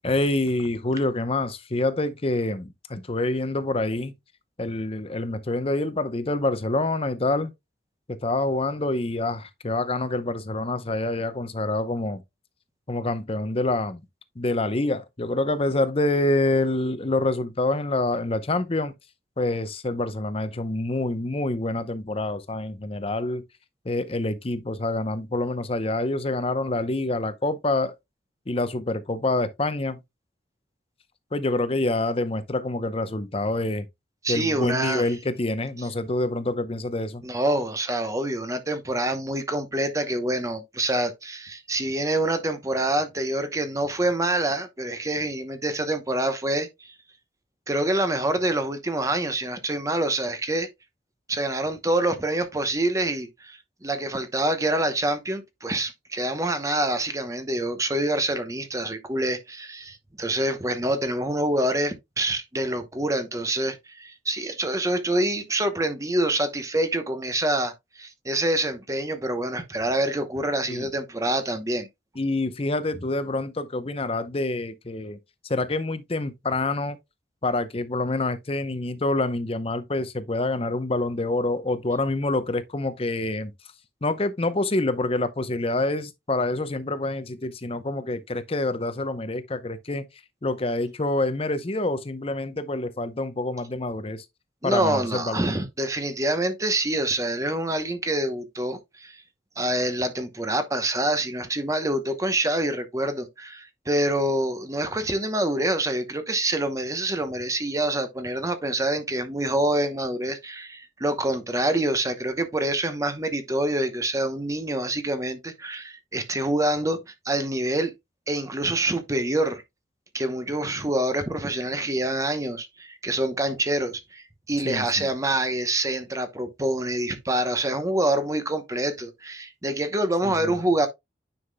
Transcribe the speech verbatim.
Hey, Julio, ¿qué más? Fíjate que estuve viendo por ahí, el, el- me estoy viendo ahí el partidito del Barcelona y tal, que estaba jugando y ah, qué bacano que el Barcelona se haya ya consagrado como, como campeón de la, de la liga. Yo creo que a pesar de los resultados en la, en la Champions, pues el Barcelona ha hecho muy, muy buena temporada. O sea, en general, eh, el equipo, o sea, ganando, por lo menos allá ellos se ganaron la liga, la Copa y la Supercopa de España. Pues yo creo que ya demuestra como que el resultado de, del Sí, buen una, nivel que tiene. No sé tú de pronto qué piensas de eso. no, o sea, obvio, una temporada muy completa que bueno, o sea, si viene una temporada anterior que no fue mala, pero es que definitivamente esta temporada fue, creo que la mejor de los últimos años, si no estoy mal, o sea, es que se ganaron todos los premios posibles y la que faltaba que era la Champions, pues quedamos a nada, básicamente. Yo soy barcelonista, soy culé. Entonces, pues no, tenemos unos jugadores pss, de locura. Entonces, sí, eso, eso, estoy sorprendido, satisfecho con esa, ese desempeño, pero bueno, esperar a ver qué ocurre la siguiente Y, temporada también. y fíjate tú de pronto qué opinarás de que, ¿será que es muy temprano para que por lo menos este niñito Lamine Yamal pues se pueda ganar un Balón de Oro? ¿O tú ahora mismo lo crees como que, no que no posible, porque las posibilidades para eso siempre pueden existir, sino como que crees que de verdad se lo merezca? ¿Crees que lo que ha hecho es merecido o simplemente pues le falta un poco más de madurez para No, ganarse el no, balón? definitivamente sí, o sea, él es un alguien que debutó eh, la temporada pasada, si no estoy mal, debutó con Xavi, recuerdo. Pero no es cuestión de madurez, o sea, yo creo que si se lo merece, se lo merece y ya, o sea, ponernos a pensar en que es muy joven, madurez, lo contrario, o sea, creo que por eso es más meritorio de que, o sea, un niño básicamente esté jugando al nivel e incluso superior que muchos jugadores profesionales que llevan años, que son cancheros, y les Sí, hace sí. amagues, centra, propone, dispara, o sea, es un jugador muy completo. De aquí a que volvamos Sí, a ver un sí. jugador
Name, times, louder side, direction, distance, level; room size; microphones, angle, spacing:
voice 1, 0.0-4.1 4.6-7.5 8.1-12.2 12.9-14.0 14.4-18.9 19.4-23.4 23.8-27.9 28.5-30.0 31.3-33.9 34.3-37.2 70.7-70.9 72.2-75.2 75.5-77.0 77.4-83.5 84.0-90.0 90.4-94.2 94.6-95.4 124.6-125.1 130.2-130.6, left 2 dB, 30° left, 0.7 m, -26 dB
voice 2, 34.2-35.1 35.8-35.9 37.2-46.9 47.7-50.7 51.3-71.9 94.6-99.2 99.6-117.0 117.2-117.9 118.3-119.6 120.1-130.9, right 1 dB, 15° right, 0.8 m, -26 dB
9.6 x 5.8 x 2.2 m
head